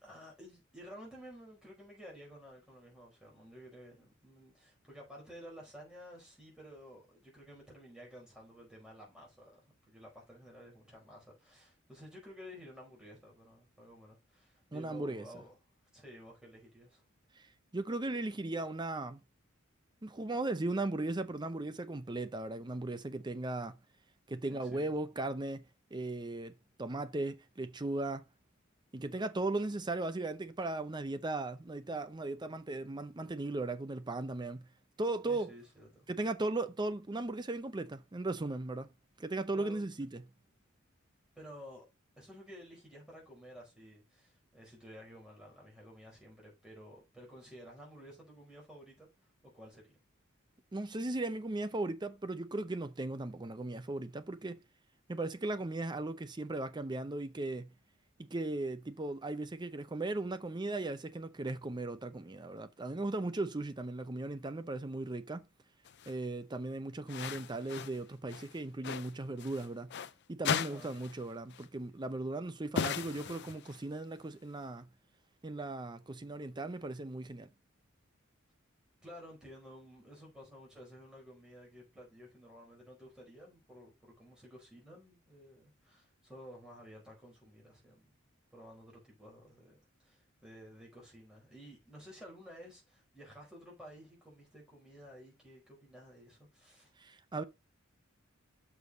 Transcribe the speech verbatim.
Ah, y realmente me, creo que me quedaría con la, con la misma opción, ¿no? Yo creo, mm, porque aparte de la lasaña, sí, pero yo creo que me terminaría cansando por el tema de la masa, porque la pasta en general es mucha masa. Entonces yo creo que elegiría una hamburguesa, pero algo bueno. Y Una vos, hamburguesa. vos- sí, vos qué elegirías. Yo creo que le elegiría una, vamos a decir una hamburguesa, pero una hamburguesa completa, ¿verdad? Una hamburguesa que tenga, que tenga Sí, huevo, carne, eh, tomate, lechuga y que tenga todo lo necesario básicamente que para una dieta, una dieta, una dieta mante- man- mantenible, ¿verdad? Con el pan también. Todo, sí, todo, sí, es cierto. que tenga todo, lo- todo, una hamburguesa bien completa, en resumen, ¿verdad? Que tenga todo lo que Pero, necesite. pero eso es lo que elegirías para comer así, eh, si tuvieras que comer la, la misma comida siempre, pero, pero ¿consideras la hamburguesa tu comida favorita? ¿O cuál sería? No sé si sería mi comida favorita, pero yo creo que no tengo tampoco una comida favorita porque me parece que la comida es algo que siempre va cambiando y que, y que tipo, hay veces que querés comer una comida y a veces que no querés comer otra comida, ¿verdad? A mí me gusta mucho el sushi también, la comida oriental me parece muy rica. Eh, también hay muchas comidas orientales de otros países que incluyen muchas verduras, ¿verdad? Y también me gustan Claro. mucho, ¿verdad? Porque la verdura no soy fanático yo, pero como cocina en la, co- en la, en la cocina oriental me parece muy genial. Claro, entiendo. mm, Eso pasa muchas veces en una comida que es platillos que normalmente no te gustarían por, por cómo se cocinan. Eh, sos más abierta a consumir así, probando otro tipo de, de, de cocina. Y no sé si alguna vez viajaste a otro país y comiste comida ahí. ¿Qué, qué opinas de eso? A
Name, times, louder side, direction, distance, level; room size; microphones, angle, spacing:
voice 1, 0.0-15.5 15.9-17.0 24.5-24.9 35.2-36.1 39.5-39.8 41.3-41.9 42.2-49.1 49.4-49.9 70.7-70.9 79.0-88.1 88.5-96.9, equal, 5° right, 4.6 m, -53 dB
voice 2, 14.7-15.3 17.4-17.5 17.7-19.2 20.0-23.8 24.3-25.6 25.9-26.5 26.8-28.2 28.9-34.7 35.0-35.5 36.1-38.9 39.2-40.2 50.7-54.6 55.1-57.7 58.3-65.5 66.1-69.9 70.3-74.9 75.4-77.5 97.0-97.4, right 2 dB, 20° right, 0.6 m, -37 dB
sound 1, 65.9-66.1 67.1-68.0 68.3-70.1 70.4-71.2 71.5-71.7 72.8-73.9, left 7 dB, 55° left, 0.5 m, -37 dB
6.9 x 4.8 x 5.1 m
head